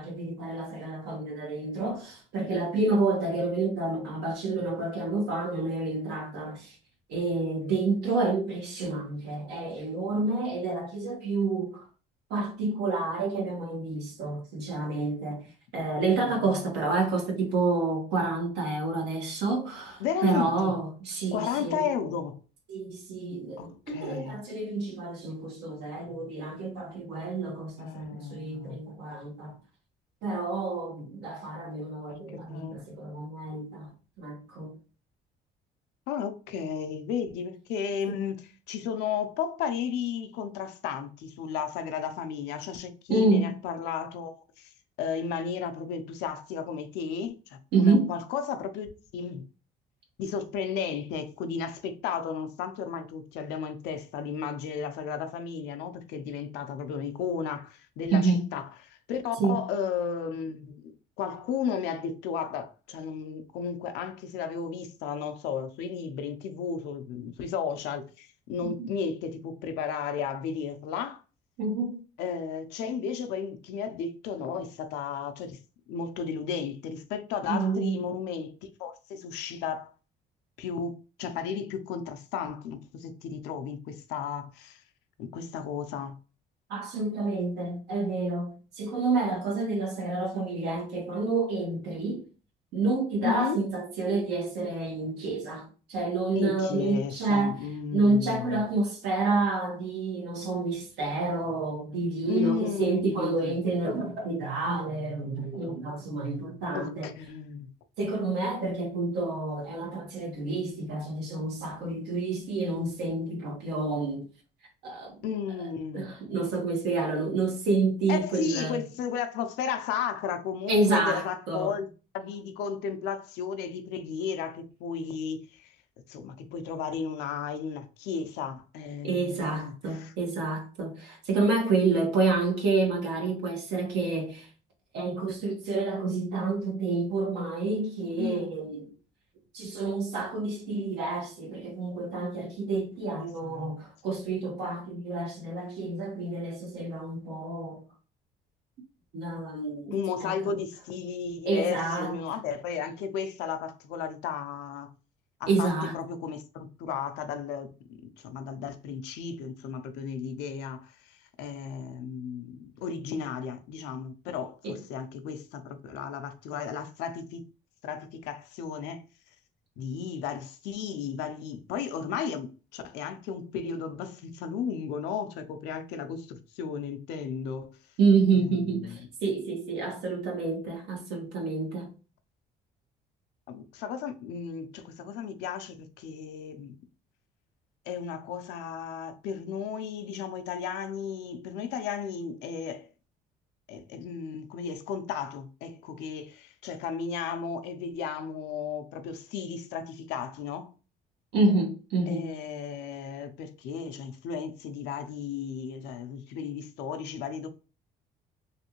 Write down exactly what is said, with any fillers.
visitare la Sagrada Famiglia da dentro, perché la prima volta che ero venuta a Barcellona qualche anno fa non ero entrata. E dentro è impressionante, è enorme ed è la chiesa più particolare che abbiamo mai visto, sinceramente. Eh, l'entrata costa però, eh, costa tipo quaranta euro adesso, Veramente? però sì, quaranta sì, euro? sì, sì, tutte le Ok. attrazioni principali sono costose, eh, devo dire, anche il parco quello costa sempre sui trenta quaranta, però da fare almeno una volta Che nella vita, bello. secondo me merita, ecco. Ah, ok, vedi, perché mh, ci sono un po' pareri contrastanti sulla Sagrada Famiglia, cioè c'è chi me ne ha Mm, parlato eh, in maniera proprio entusiastica come te, cioè come un mhm, qualcosa proprio di, di sorprendente, ecco, di inaspettato, nonostante ormai tutti abbiamo in testa l'immagine della Sagrada Famiglia, no? Perché è diventata proprio un'icona della mhm, città. Però sì. ehm, qualcuno mi ha detto, guarda, cioè, non- comunque anche se l'avevo vista, non so, sui libri, in T V, sul- sui social, non- niente ti può preparare a vederla. Mhm. Eh, c'è invece poi chi mi ha detto no, è stata cioè, ris- molto deludente rispetto ad altri Mm. monumenti, forse suscita più, cioè, pareri più contrastanti. Non so se ti ritrovi in questa, in questa cosa. Assolutamente, è vero. Secondo me la cosa della Sagrada Famiglia è che quando entri non ti dà la Mhm. sensazione di essere in chiesa, cioè non, In non chiesa. c'è non c'è Mm. quell'atmosfera di, non so, mistero divino che senti quando Mm. entri nella cattedrale, un insomma, Ok. importante. Secondo me perché appunto è un'attrazione turistica, cioè ci sono un sacco di turisti e non senti proprio eh, Mm. non so come spiegarlo, non, non Eh senti sì, quel... quest- quell'atmosfera sacra comunque della Esatto, raccolta di, di contemplazione, di preghiera che puoi, insomma, che puoi trovare in una, in una chiesa. Eh, esatto, esatto. Secondo me è quello, e poi anche magari può essere che è in costruzione da così tanto tempo ormai mm, che ci sono un sacco di stili diversi, perché comunque tanti architetti hanno esatto. costruito parti diverse della chiesa, quindi adesso sembra un po'... um, Un mosaico di ecco, stili diversi, ognuno. esatto, Vabbè, poi anche questa è la particolarità, a parte esatto. proprio come è strutturata dal, insomma, dal, dal principio, insomma, proprio nell'idea ehm, originaria, diciamo. Però E- forse anche questa proprio la, la particolarità, la stratifi- stratificazione di vari stili, vari... Poi ormai è, cioè, è anche un periodo abbastanza lungo, no? Cioè copre anche la costruzione, intendo. Ehm, Sì, sì, sì, assolutamente, assolutamente. Questa cosa, mm, cioè, questa cosa mi piace perché è una cosa per noi, diciamo, italiani, per noi italiani è, è- è, mm, come dire, scontato, ecco che cioè, camminiamo e vediamo proprio stili stratificati, no? Mhm, mhm. Eh, perché c'è influenze di vari, cioè, tutti i periodi storici, vari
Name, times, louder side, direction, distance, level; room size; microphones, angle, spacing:
voice 1, 0.0-6.8 7.1-11.9 12.3-21.9 22.7-29.6 30.2-33.9 34.2-34.8 38.1-38.2 43.1-43.5 47.7-48.1 58.1-58.5 59.4-59.6 68.6-68.9 71.6-72.0 77.5-78.0 86.7-92.3 92.7-97.6 97.9-107.1 108.0-114.3 114.8-115.3 115.9-118.8 120.7-121.7 129.0-134.5 134.9-138.8 139.5-147.8 149.1-150.6 151.4-152.2 155.5-156.0 164.6-164.8 178.0-181.9 201.3-202.3, right 3 dB, 80° right, 1.4 m, -29 dB
voice 2, 16.1-16.6 20.0-20.7 21.3-22.4 23.6-24.3 26.1-26.2 27.8-28.8 32.1-32.8 36.1-44.7 45.0-49.4 50.2-71.2 72.2-75.6 75.9-78.5 78.8-79.9 80.6-84.8 85.2-86.2 93.2-93.7 96.3-98.6 102.3-103.6 106.7-107.7 115.2-116.1 118.1-121.9 122.1-125.7 126.1-130.1 138.2-138.6 143.4-143.7 149.9-154.9 155.4-157.7 158.0-167.4 167.8-169.0 169.8-177.8 178.3-178.5 178.9-179.0 183.5-186.8 187.9-192.9 193.7-200.7 202.1-207.5, left 7 dB, 90° left, 0.6 m, -34 dB
3.2 x 2.7 x 2.9 m
cardioid pair, 110°, 17 cm